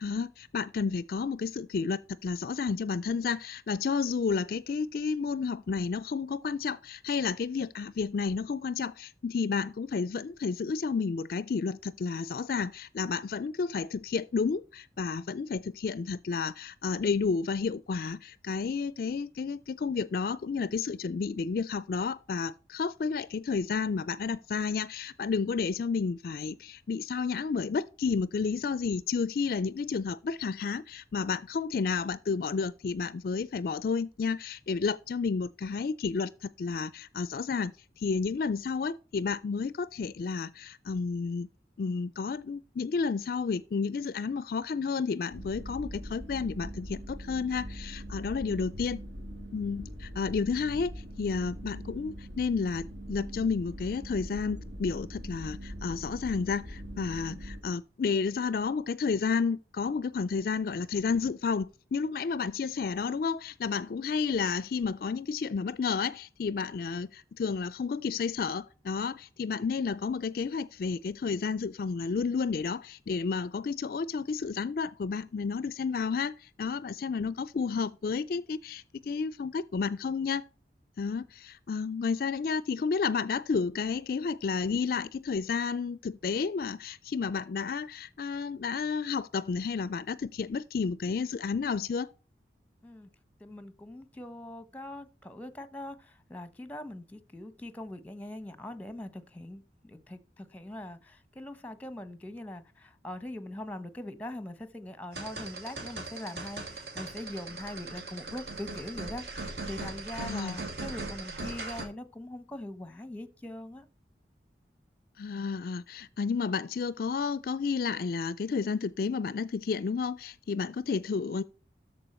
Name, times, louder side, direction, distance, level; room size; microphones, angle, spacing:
voice 1, 0.0-37.7 38.0-41.5 41.8-49.0 49.5-50.9 51.2-80.4 81.0-92.1 110.2-110.6 115.2-121.4, left 5 dB, 55° left, 0.3 m, -31 dB
sound 1, 45.3-57.6, equal, 90° right, 2.2 m, -42 dB
voice 2, 93.4-113.9, left 1 dB, 10° left, 0.8 m, -42 dB
sound 2, 105.1-111.8, right 3 dB, 65° right, 2.3 m, -39 dB
13.0 x 4.4 x 4.3 m
head